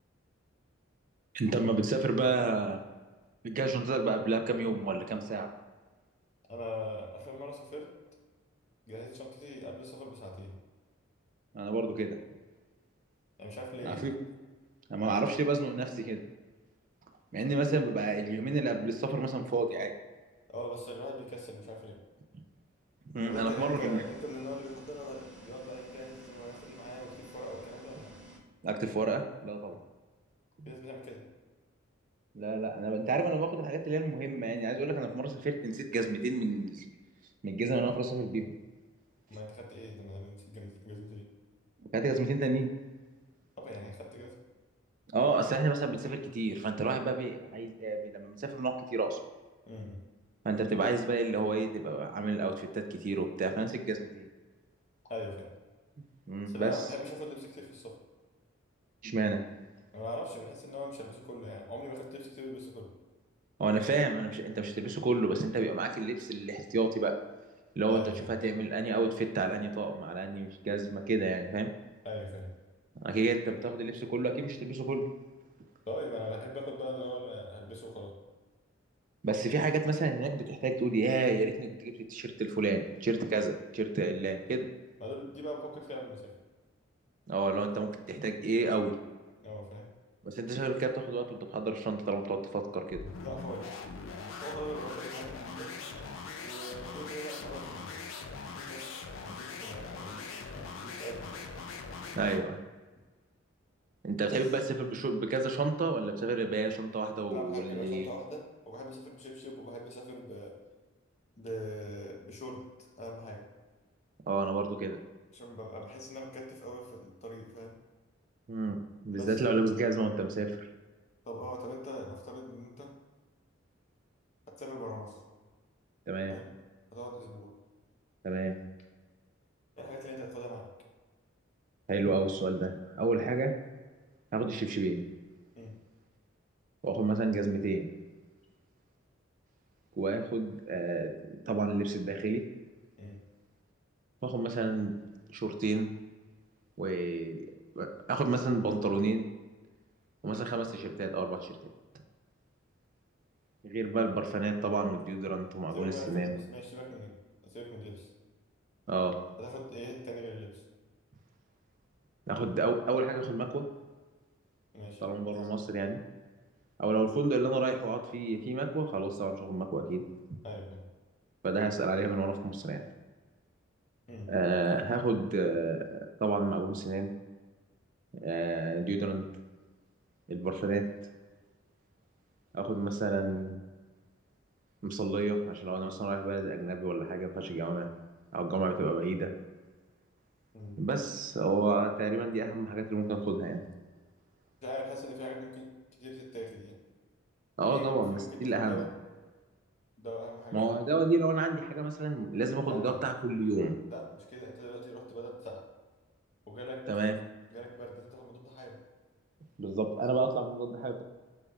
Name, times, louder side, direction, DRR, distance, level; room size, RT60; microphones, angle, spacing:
voice 1, 1.3-2.8 3.4-5.5 11.5-12.2 13.9-14.1 14.9-16.2 17.3-19.9 23.1-24.0 28.6-29.8 30.6-30.7 32.3-36.8 37.4-38.5 41.9-42.7 45.1-49.2 50.4-54.3 56.3-56.7 59.0-59.4 63.6-67.1 67.8-68.0 68.4-71.7 73.0-75.0 79.2-84.7 87.3-88.9 90.2-93.0 102.2-102.6 104.0-108.1 114.3-115.0 118.5-118.8 119.0-120.7 126.1-126.4 128.2-128.6 131.9-133.5 134.3-135.0 136.8-137.9 140.0-141.1 141.5-142.4 144.2-144.9 145.3-145.9 146.8-147.4 147.8-149.3 150.2-151.4 153.6-156.4 158.9-159.1 162.3-163.6 165.0-166.0 166.8-170.0 171.4-172.8 174.3-177.1 178.2-179.3 180.3-180.8 182.5-183.6 184.8-187.9 188.3-189.3 190.8-193.6 197.6-198.8 200.5-203.7 206.9-207.1 209.6-211.0, right 3 dB, 40° right, 6 dB, 0.4 m, -31 dB
voice 2, 6.5-7.9 8.9-10.5 13.4-14.1 20.5-22.0 23.2-28.1 30.7-31.2 39.3-41.3 43.6-44.4 49.7-50.0 55.1-55.5 56.5-58.0 59.9-62.9 67.9-68.3 72.0-72.5 75.9-78.1 85.0-86.3 87.5-87.7 89.4-89.9 93.2-93.7 94.4-95.7 96.4-98.1 98.7-101.4 104.2-104.5 107.3-110.6 111.4-112.6 113.0-113.5 115.3-117.7 119.1-119.4 121.3-122.9 124.6-125.2 126.3-126.5 126.9-127.5 129.8-130.7 135.6-135.8 143.0-143.2 155.7-158.1 159.4-160.6 164.7-165.1 170.4-170.8 174.1-174.3 190.5-190.8 194.6-195.7 196.0-196.8 197.7-198.9 200.0-200.9 202.6-203.0 203.9-205.6 206.5-206.9 207.5-208.8, equal, 35° left, 1 dB, 0.7 m, -42 dB
sound 1, 23.3-28.4, right 2 dB, 5° right, 0.7 m, -52 dB
sound 2, 92.9-102.6, left 4 dB, 80° left, 0.4 m, -42 dB
6.6 x 3.4 x 2.3 m, 1.3 s
head